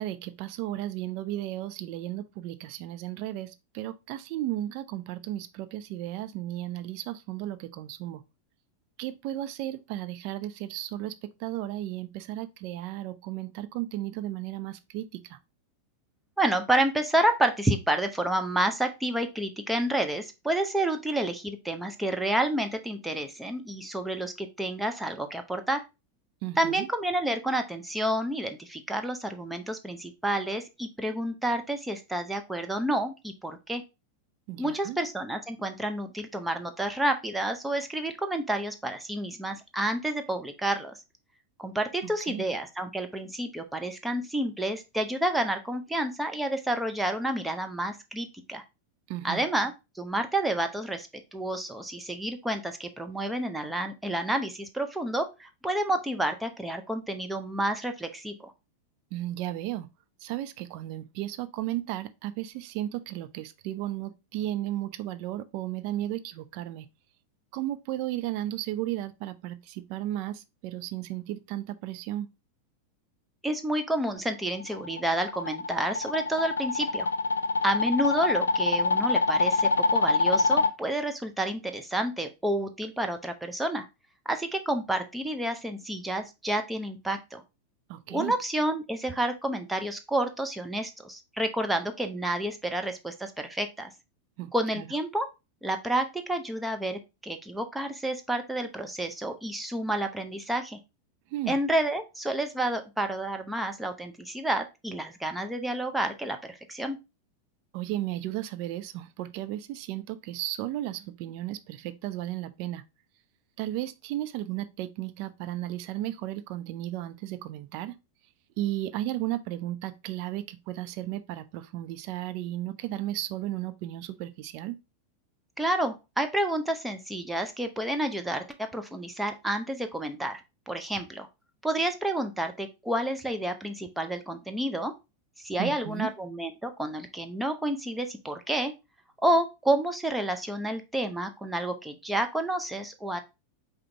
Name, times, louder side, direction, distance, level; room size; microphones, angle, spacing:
voice 1, 0.0-8.2 9.0-15.4 26.4-26.9 34.5-35.0 42.0-42.4 49.1-49.4 59.1-59.9 60.2-66.9 67.5-72.3 87.9-88.3 94.4-94.9 101.3-101.6 107.7-112.8 113.6-118.0 118.6-124.8 135.6-136.1, right 14 dB, 45° right, 0.4 m, -34 dB
voice 2, 16.4-25.8 26.6-33.8 34.6-40.9 41.6-48.6 49.2-58.5 73.4-77.1 77.6-83.8 84.3-87.4 88.1-93.9 94.5-95.3 95.6-100.8 101.5-107.0 125.6-128.4 128.7-130.4 130.7-131.3 131.6-134.9 135.4-138.7 139.2-143.2, right 1 dB, 5° right, 0.6 m, -29 dB
sound 1, 74.5-80.7, left 3 dB, 75° left, 0.3 m, -25 dB
5.0 x 2.9 x 3.3 m
figure-of-eight pair, 90°, 0 cm